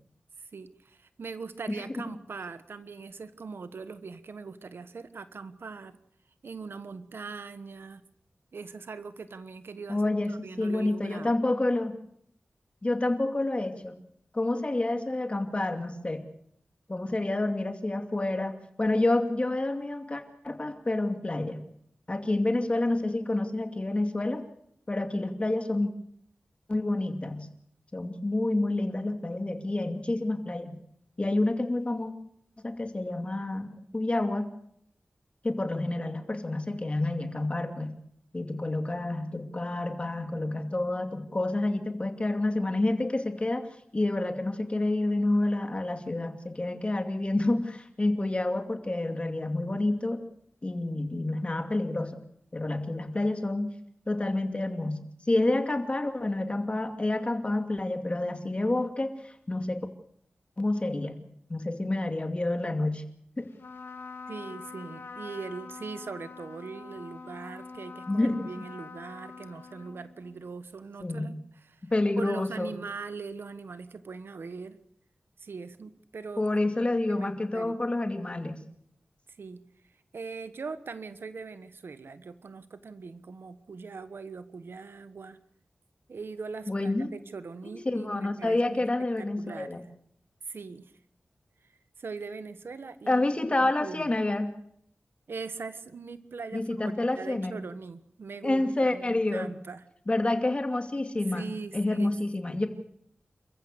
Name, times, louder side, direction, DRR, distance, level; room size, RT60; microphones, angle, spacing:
voice 1, 0.4-6.0 6.4-8.0 8.5-10.0 10.3-11.3 64.3-71.8 72.2-74.8 75.4-76.5 77.1-77.7 79.4-79.6 80.1-85.4 86.1-88.8 89.2-89.9 90.5-90.9 92.0-94.2 95.3-99.8 101.3-102.2, right 4 dB, 85° right, 12 dB, 1.2 m, -41 dB
voice 2, 9.9-12.0 12.8-14.0 14.3-16.3 16.9-21.6 22.1-24.5 24.9-25.9 26.7-27.5 27.9-30.8 31.2-32.1 32.6-34.5 35.4-38.0 38.3-50.2 50.6-52.2 52.5-53.7 54.1-59.9 60.6-61.2 61.5-63.0 63.4-63.5 68.1-68.5 71.0-71.4 71.8-72.7 76.4-78.6 86.7-87.1 87.7-89.8 93.1-94.5 96.5-97.6 98.4-99.5 100.1-102.7, left 2 dB, 30° left, 6 dB, 2.5 m, -28 dB
Trumpet, 63.5-70.4, left 4 dB, 80° left, 2.2 m, -45 dB
28.5 x 15.0 x 6.8 m, 0.69 s
wide cardioid pair, 95°, 4 cm